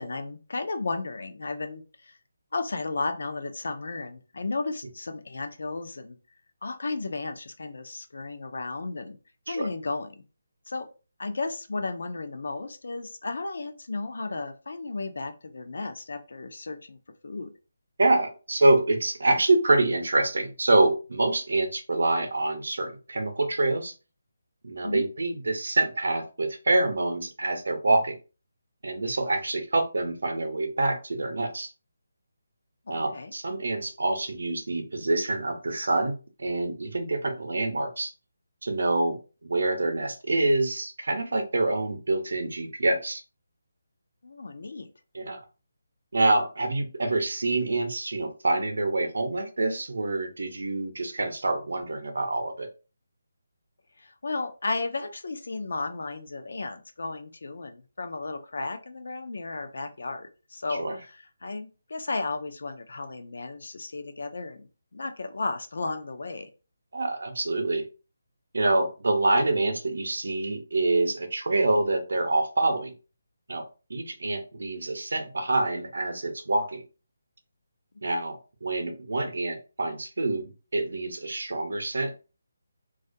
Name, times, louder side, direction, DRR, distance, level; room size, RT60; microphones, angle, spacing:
voice 1, 0.0-2.2 2.5-6.2 6.6-9.2 9.5-10.2 10.7-10.9 11.2-17.0 17.2-17.5 24.8-25.1 32.9-33.3 44.2-44.9 54.0-66.5, left 3 dB, 60° left, 7 dB, 0.4 m, -34 dB
voice 2, 18.0-23.9 24.6-28.2 28.8-31.7 32.9-38.1 38.6-43.2 45.1-45.4 46.1-52.7 60.8-61.0 66.9-67.8 68.5-72.9 73.5-73.6 73.9-76.8 78.0-82.2, right 2 dB, 75° right, 5 dB, 0.6 m, -26 dB
2.3 x 2.2 x 2.5 m, 0.33 s
hypercardioid pair, 175°, 0 cm